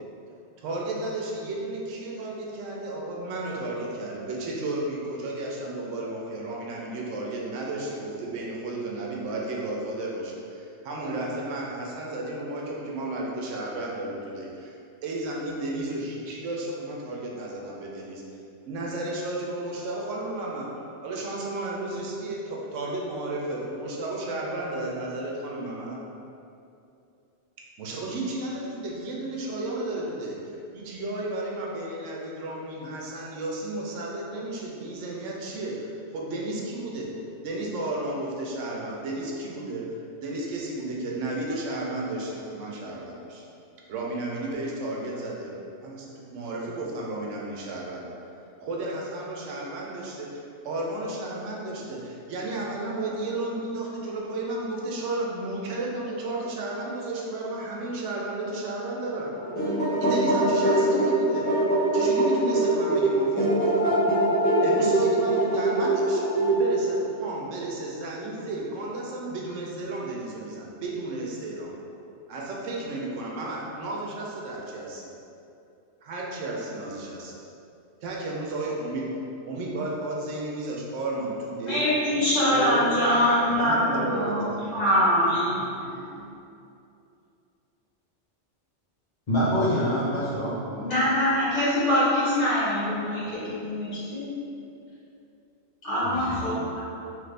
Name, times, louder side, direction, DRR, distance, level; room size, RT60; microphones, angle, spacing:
voice 1, 0.6-14.7 15.0-18.2 18.7-20.7 21.0-26.0 27.8-37.1 37.4-39.9 40.2-43.4 43.9-45.5 45.8-48.1 48.6-59.3 60.0-61.5 61.9-63.8 64.6-66.2 66.5-71.7 72.3-75.1 76.0-77.4 78.0-79.1 79.4-81.8 82.5-83.0 83.4-84.8, right 2 dB, 90° right, -2 dB, 1.0 m, -33 dB
sound 1, 59.3-66.9, right 1 dB, 10° left, 0.6 m, -23 dB
voice 2, 81.6-86.2 90.7-94.3 95.8-96.8, left 1 dB, 70° left, -11 dB, 1.6 m, -24 dB
voice 3, 89.3-90.6 93.2-93.3 96.0-96.4, equal, 45° left, -9 dB, 0.9 m, -26 dB
3.1 x 2.5 x 3.2 m, 2.7 s
omnidirectional pair, 1.2 m